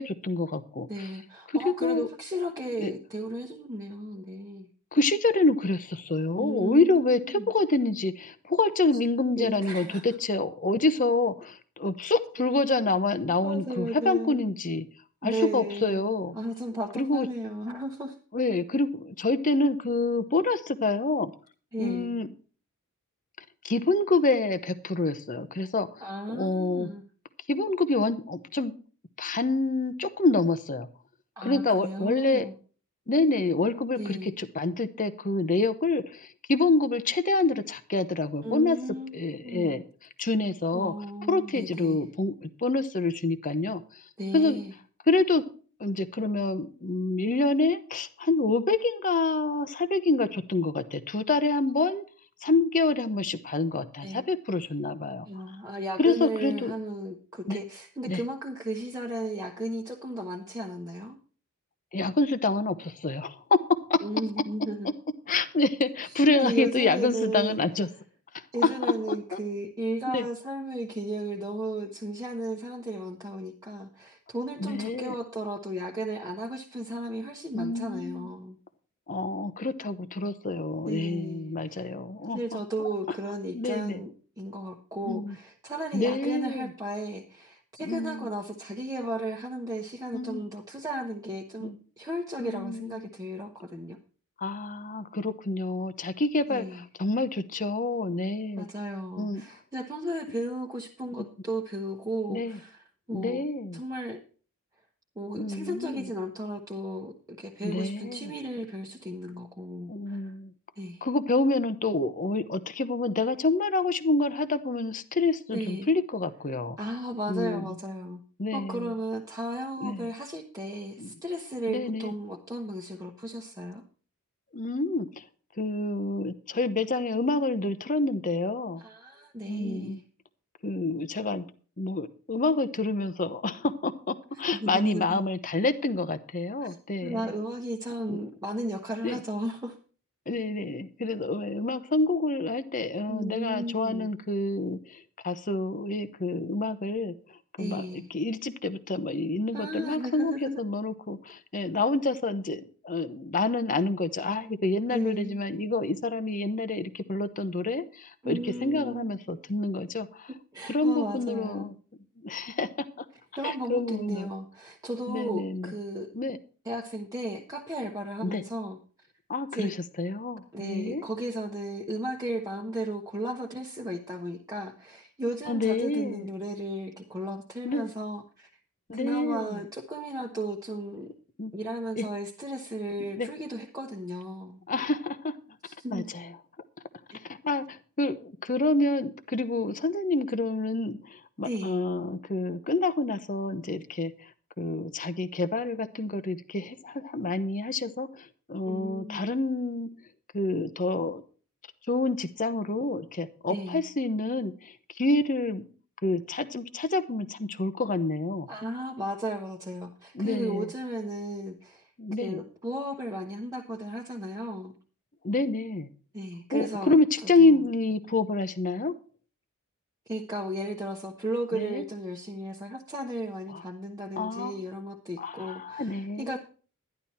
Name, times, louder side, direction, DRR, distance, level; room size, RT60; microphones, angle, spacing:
voice 1, 0.0-1.1 1.6-2.1 2.8-2.9 4.9-14.9 15.2-16.3 16.9-17.3 18.3-21.3 21.8-22.3 23.6-26.9 27.5-28.7 29.2-30.9 31.4-32.5 33.1-38.8 39.1-39.8 40.2-40.9 41.3-44.0 44.3-44.6 45.1-45.4 45.8-52.0 52.4-55.3 56.0-56.7 57.5-57.6 58.1-58.2 61.9-63.6 63.9-64.0 65.3-67.9 68.3-68.9 69.3-69.4 70.0-70.2 74.6-75.1 77.5-78.3 79.1-82.4 83.5-84.0 85.0-85.3 85.9-86.7 87.8-88.3 90.1-90.4 91.6-91.7 92.4-93.1 94.4-98.7 99.2-99.4 101.2-101.3 102.3-102.6 103.1-103.8 105.4-106.1 107.6-108.3 109.9-110.5 111.0-116.8 117.3-117.8 118.4-118.9 119.8-120.1 121.0-121.1 121.7-122.1 124.5-125.2 125.6-128.8 129.5-130.0 130.6-131.4 131.8-137.2 138.1-138.2 139.0-139.2 140.3-160.3 160.7-161.7 162.2-163.0 163.4-164.3 165.1-165.7 166.1-166.4 168.2-168.4 169.3-171.0 175.5-176.2 177.6-177.9 178.9-179.6 181.4-181.5 182.0-182.1 183.2-183.3 184.7-185.4 185.9-186.3 187.2-194.3 194.6-199.9 200.3-201.2 201.9-205.7 206.0-208.5 210.1-210.7 212.0-212.4 215.2-215.9 216.5-218.9 221.5-221.8 223.5-223.6 224.2-224.5 225.2-226.4, left 3 dB, 35° left, 13 dB, 0.9 m, -27 dB
voice 2, 0.9-4.7 6.4-7.5 9.4-10.0 13.4-14.4 15.2-18.2 21.7-22.1 26.0-27.0 31.4-32.5 34.0-34.4 38.4-39.8 40.7-42.0 44.2-44.7 54.0-54.3 55.2-61.2 64.0-64.9 66.3-67.6 68.5-78.6 80.9-81.9 82.3-84.1 84.4-94.0 96.5-96.8 98.6-102.8 103.1-103.4 103.7-104.2 105.2-110.3 110.8-111.1 115.5-115.9 116.8-118.2 118.5-123.8 128.8-130.0 134.5-135.2 136.6-136.8 137.0-139.8 143.1-144.1 147.6-148.1 149.5-150.6 154.9-155.4 158.2-159.1 160.5-161.7 163.4-166.1 166.6-168.8 169.5-169.7 170.5-178.5 178.9-181.1 181.5-184.6 185.6-186.0 187.1-187.2 191.4-191.8 198.6-199.2 203.5-203.8 208.5-211.9 212.2-214.7 216.1-217.0 217.2-217.6 220.1-226.4, right 1 dB, 15° right, -1 dB, 1.1 m, -35 dB
11.5 x 11.0 x 4.3 m, 0.39 s
head